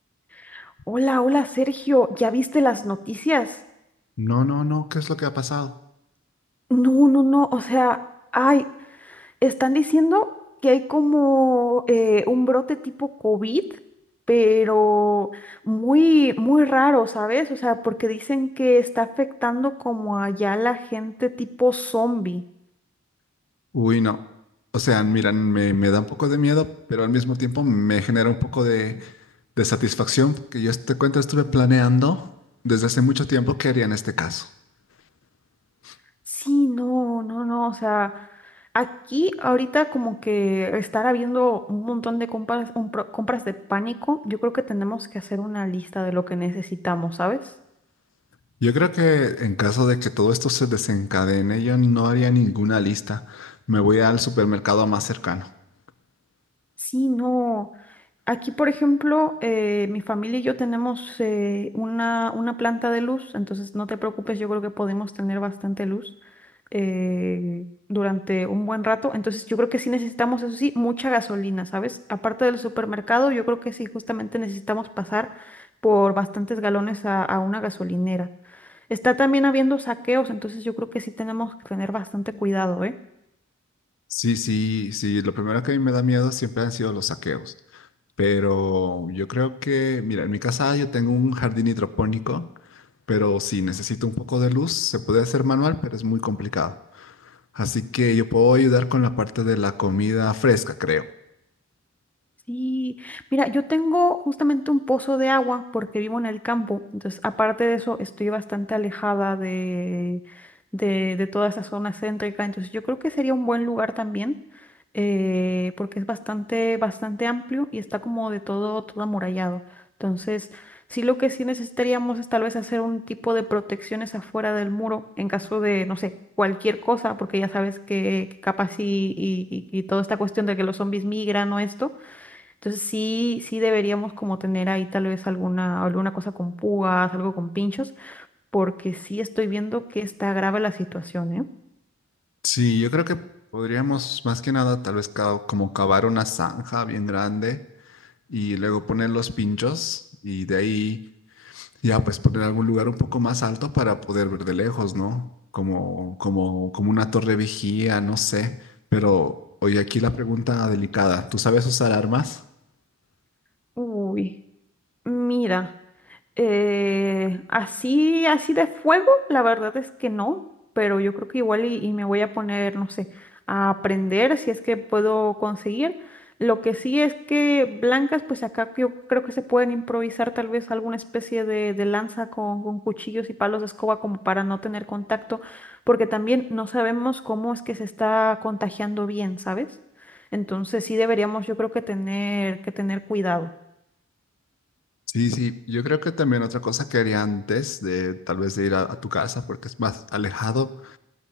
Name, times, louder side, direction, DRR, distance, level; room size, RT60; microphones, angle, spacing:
voice 1, 0.4-3.6 6.7-8.0 8.3-8.6 9.0-10.3 10.6-13.7 14.3-22.4 36.3-38.1 38.7-47.4 56.8-57.7 58.3-66.0 66.7-78.3 78.9-82.9 102.5-110.2 110.7-114.3 114.9-119.6 120.0-126.1 126.4-138.2 138.5-141.5 163.8-164.3 165.1-165.7 166.4-170.4 170.8-189.7 190.3-193.5, left 1 dB, 10° left, 11 dB, 0.6 m, -23 dB
voice 2, 4.2-5.7 23.7-24.2 24.7-29.1 29.6-32.3 32.6-34.5 35.8-35.9 48.6-55.5 84.1-87.5 88.2-92.5 93.1-97.1 97.6-101.1 142.4-143.3 143.5-147.6 148.3-151.0 151.5-155.3 155.5-158.6 158.9-159.4 159.6-162.4 195.1-200.9, left 4 dB, 75° left, 15 dB, 0.6 m, -22 dB
15.5 x 11.0 x 6.9 m, 0.83 s
head